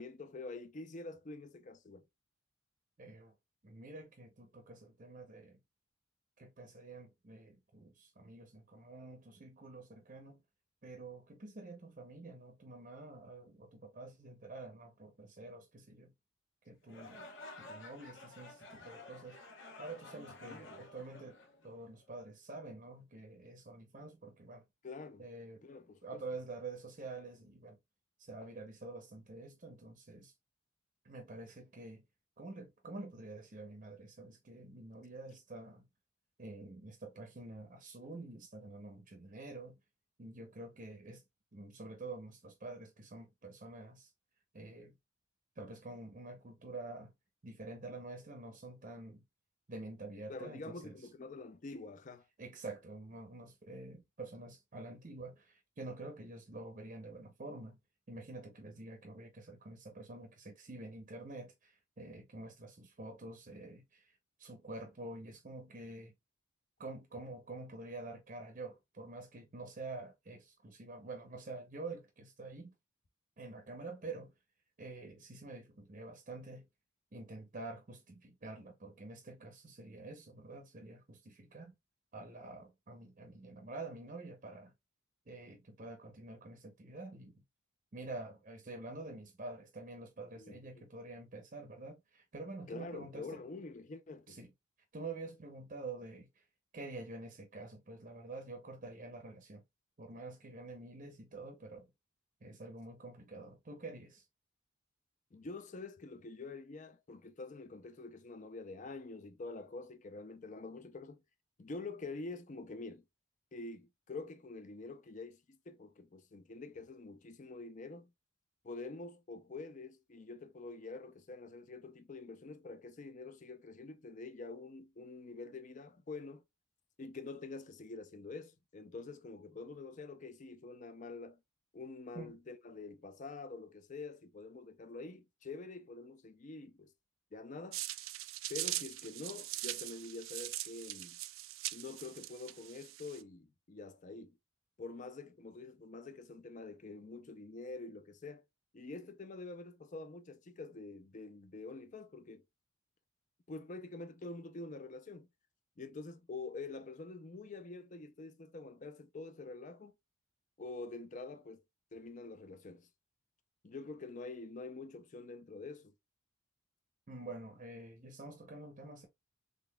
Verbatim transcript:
Siento feo ahí. ¿Qué hicieras tú en este caso, igual? Eh, mira que tú tocas el tema de qué pensarían de tus amigos en común, tu círculo cercano, pero qué pensaría tu familia, ¿no? Tu mamá ah, o tu papá si se enteraran, ¿no? Por terceros, qué sé yo, que tú, que tu novia está haciendo este tipo de cosas. Ahora tú sabes que actualmente todos los padres saben, ¿no? Que es OnlyFans porque, bueno, Claro, eh, claro, por a supuesto. través de las redes sociales y, bueno, se ha viralizado bastante esto, entonces me parece que, ¿cómo le, cómo le podría decir a mi madre? ¿Sabes que mi novia está en esta página azul y está ganando mucho dinero? Y yo creo que es, mm, sobre todo nuestros padres, que son personas eh, tal vez con una cultura diferente a la nuestra, no son tan de mente Claro, abierta, digamos que como que entonces... más de la antigua, ajá. Exacto, una- unas eh, personas a la antigua, yo no creo que ellos lo verían de buena forma. Imagínate que les diga que me voy a casar con esta persona que se exhibe en internet, eh, que muestra sus fotos, eh, su cuerpo, y es como que, ¿cómo, cómo, cómo podría dar cara yo? Por más que no sea exclusiva, bueno, no sea yo el que está ahí en la cámara, pero eh, sí se me dificultaría bastante intentar justificarla, porque en este caso sería eso, ¿verdad? Sería justificar a la, a mi, a mi enamorada, a mi novia, para eh, que pueda continuar con esta actividad. Y mira, estoy hablando de mis padres, también los padres de ella que podrían pensar, ¿verdad? Pero bueno, tú me Claro, peor preguntaste. aún, imagínate. Sí, tú me habías preguntado de qué haría yo en ese caso. Pues la verdad, yo cortaría la relación, por más que gane miles y todo, pero es algo muy complicado. ¿Tú qué harías? Yo sabes que lo que yo haría, porque estás en el contexto de que es una novia de años y toda la cosa y que realmente la amas mucho y toda la cosa, yo lo que haría es como que, mira, eh, creo que con el dinero que ya hiciste, porque pues se entiende que haces muchísimo dinero, podemos o puedes, y yo te puedo guiar a lo que sean, hacer cierto tipo de inversiones para que ese dinero siga creciendo y te dé ya un, un nivel de vida bueno y que no tengas que seguir haciendo eso. Entonces, como que podemos negociar, ok, sí, fue una mala, un mal tema del pasado, lo que sea, si podemos dejarlo ahí, chévere, y podemos seguir y pues ya nada. Pero si es que no, yo también diría, sabes que no creo que puedo con esto y, y hasta ahí. Por más de que, como tú dices, por más de que sea un tema de que mucho dinero y lo que sea. Y este tema debe haberles pasado a muchas chicas de, de, de OnlyFans, porque pues prácticamente todo el mundo tiene una relación. Y entonces, o eh, la persona es muy abierta y está dispuesta a aguantarse todo ese relajo, o de entrada, pues terminan las relaciones. Yo creo que no hay, no hay mucha opción dentro de eso. Mm, Bueno, eh, ya estamos tocando un tema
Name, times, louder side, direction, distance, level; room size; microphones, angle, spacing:
voice 1, 0.0-2.0 20.1-20.8 24.8-25.3 25.6-26.2 50.3-52.3 90.4-90.8 92.7-94.4 105.3-111.2 111.6-113.0 113.5-118.1 118.6-126.4 127.0-131.4 131.7-136.9 137.3-137.8 138.5-141.2 141.7-144.4 144.8-148.4 148.7-152.4 153.5-155.3 155.8-159.9 160.6-161.6 161.9-162.9 163.6-165.9, left 3 dB, 35° left, 0.4 m, -47 dB
voice 2, 3.0-3.3 3.6-5.6 6.4-10.4 10.8-16.1 16.7-17.3 17.6-19.4 19.8-21.4 21.6-24.6 25.2-25.6 26.0-27.8 28.2-30.3 31.0-32.0 32.4-35.9 36.4-39.8 40.2-41.2 41.5-44.1 44.5-44.9 45.6-47.1 47.4-49.2 49.7-51.0 52.4-57.8 58.1-66.1 66.8-72.7 73.4-74.3 74.8-76.7 77.1-81.7 82.1-84.7 85.3-87.4 87.9-93.4 94.3-94.5 94.9-96.4 96.7-99.6 100.0-101.9 102.4-104.2 132.1-132.3 167.1-169.1, right 2 dB, 35° right, 0.7 m, -48 dB
sound 1, 16.8-22.1, left 2 dB, 55° left, 1.0 m, -52 dB
sound 2, 137.7-143.2, right 16 dB, 65° right, 0.3 m, -41 dB
3.8 x 3.4 x 2.2 m
head